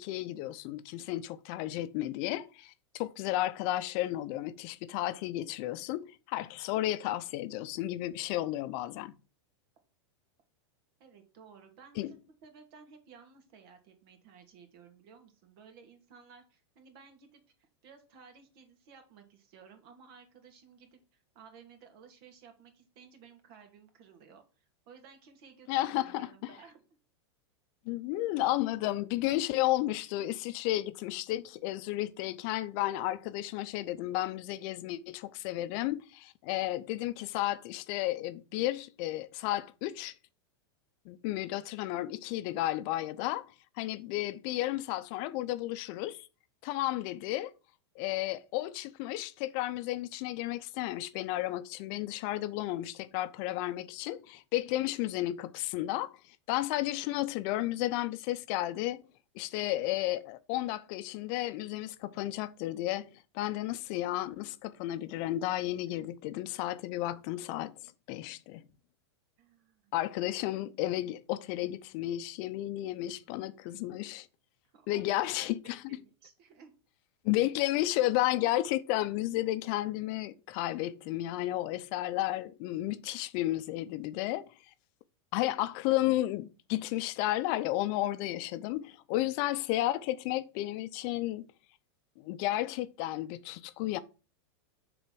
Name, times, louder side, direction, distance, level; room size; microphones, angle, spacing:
voice 1, 0.0-9.1 12.0-12.1 25.7-26.3 27.9-40.1 41.1-46.3 46.6-47.5 48.0-59.0 59.3-63.1 63.3-68.6 69.9-74.3 74.9-75.8 77.2-84.5 85.3-91.5 92.2-94.0, left 15 dB, 50° left, 0.7 m, -33 dB
voice 2, 11.0-26.8 65.9-66.1 69.4-69.9 74.6-76.7, right 6 dB, 60° right, 2.5 m, -56 dB
6.6 x 3.9 x 6.3 m
hypercardioid pair, 125°, 15 cm